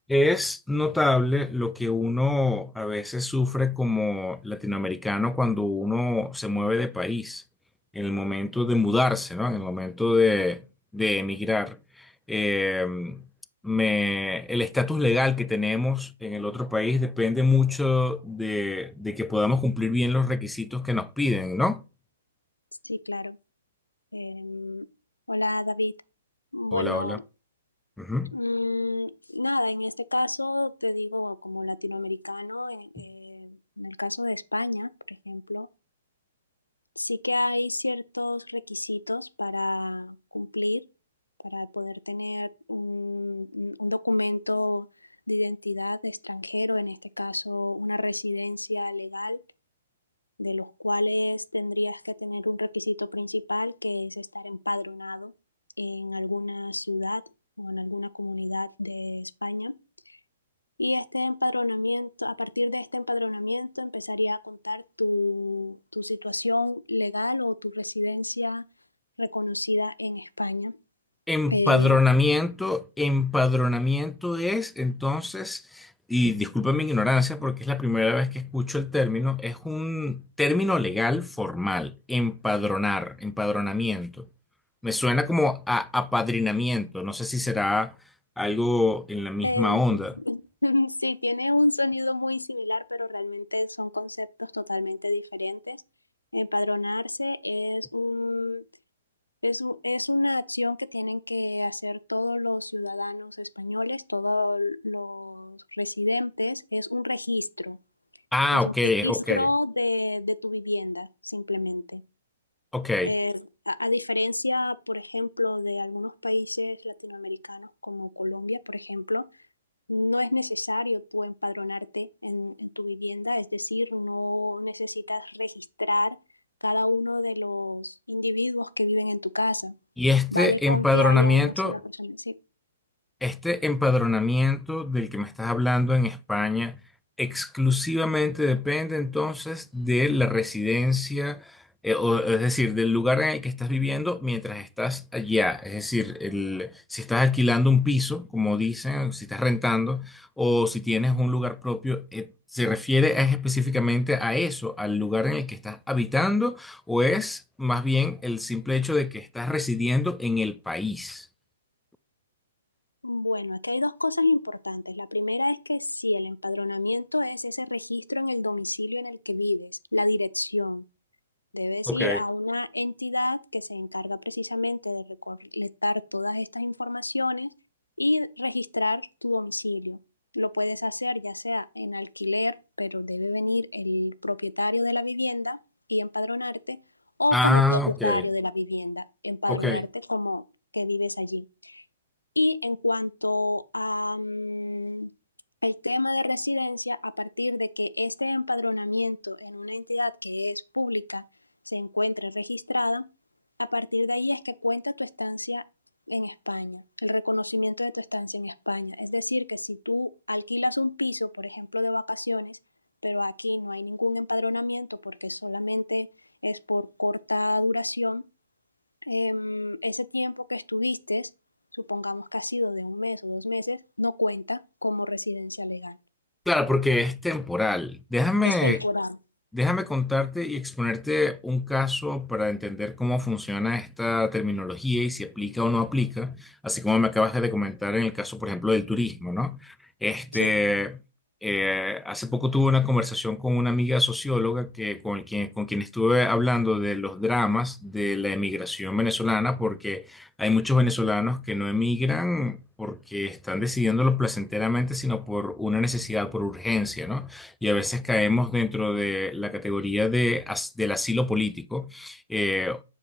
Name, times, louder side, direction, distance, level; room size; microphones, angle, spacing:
voice 1, 0.1-7.4 7.9-10.6 10.9-13.2 13.6-21.8 26.7-27.2 28.0-28.3 71.3-84.3 84.8-87.9 88.4-90.2 108.3-109.5 112.7-113.1 130.0-131.8 133.2-136.8 137.2-161.3 171.9-172.2 187.3-188.2 189.5-189.8 226.5-228.8 229.5-239.7 240.0-241.0 241.4-262.8, left 2 dB, 5° left, 0.3 m, -25 dB
voice 2, 22.8-23.4 24.1-24.9 25.3-25.9 26.5-27.2 28.3-35.7 37.0-40.8 41.4-44.9 45.3-49.4 50.4-55.3 55.8-57.2 57.6-59.7 60.8-68.6 69.2-70.8 71.5-72.0 89.4-89.8 90.2-95.8 96.3-98.6 99.4-107.8 108.5-108.7 109.0-112.0 113.0-119.2 119.9-126.2 126.6-129.7 130.3-132.4 163.0-170.8 171.5-177.5 178.0-180.0 180.3-185.6 185.9-186.8 187.2-190.4 190.7-191.8 192.4-195.1 195.6-201.2 201.7-203.0 203.6-205.6 206.1-212.6 213.0-216.1 216.4-218.2 219.0-221.3 221.7-226.0 228.4-229.2 240.3-240.5, left 2 dB, 85° left, 0.3 m, -28 dB
7.0 x 4.8 x 3.2 m
figure-of-eight pair, 120°, 0 cm